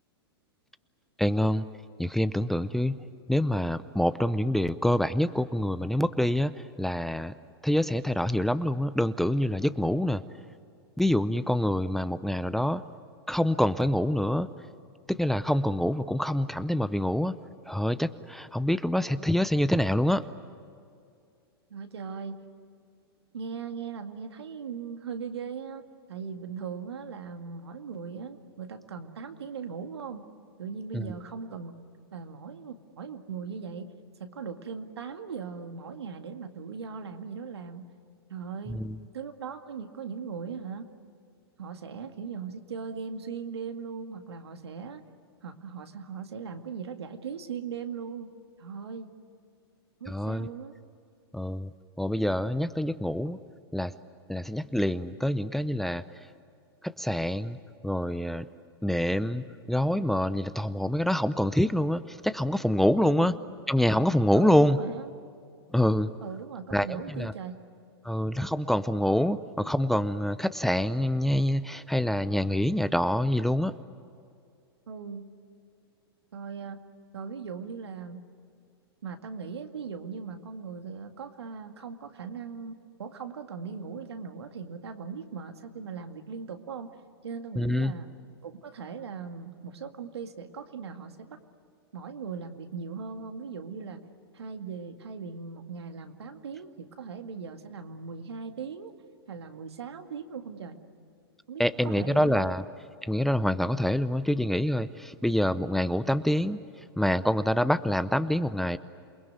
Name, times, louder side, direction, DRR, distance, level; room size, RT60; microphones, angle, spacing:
voice 1, 1.2-1.6 2.0-3.0 3.3-7.3 7.6-10.2 11.0-12.8 13.3-14.5 15.1-17.3 17.7-20.2 30.9-31.1 38.7-39.0 50.1-50.5 51.3-51.7 52.0-53.4 53.7-53.9 54.3-56.0 56.8-57.6 57.8-58.5 58.8-63.3 63.7-64.8 65.7-66.1 66.7-67.3 68.0-73.7 87.6-87.9 101.6-102.6 103.0-106.6 107.0-108.8, left 1 dB, ahead, 13 dB, 0.6 m, -26 dB
voice 2, 21.7-22.4 23.3-30.2 30.6-31.7 32.1-33.9 34.2-37.9 38.3-38.8 39.1-40.8 41.6-45.0 45.4-48.3 48.6-49.1 50.0-50.7 63.0-63.3 64.3-65.1 66.2-67.6 74.9-75.3 76.3-76.8 77.1-78.2 79.0-87.0 87.2-88.1 88.4-91.4 91.9-94.0 94.3-99.0 99.3-100.8 101.5-102.6, right 6 dB, 85° right, 6 dB, 2.0 m, -39 dB
28.0 x 20.5 x 9.4 m, 2.4 s
hypercardioid pair, 120°, 13 cm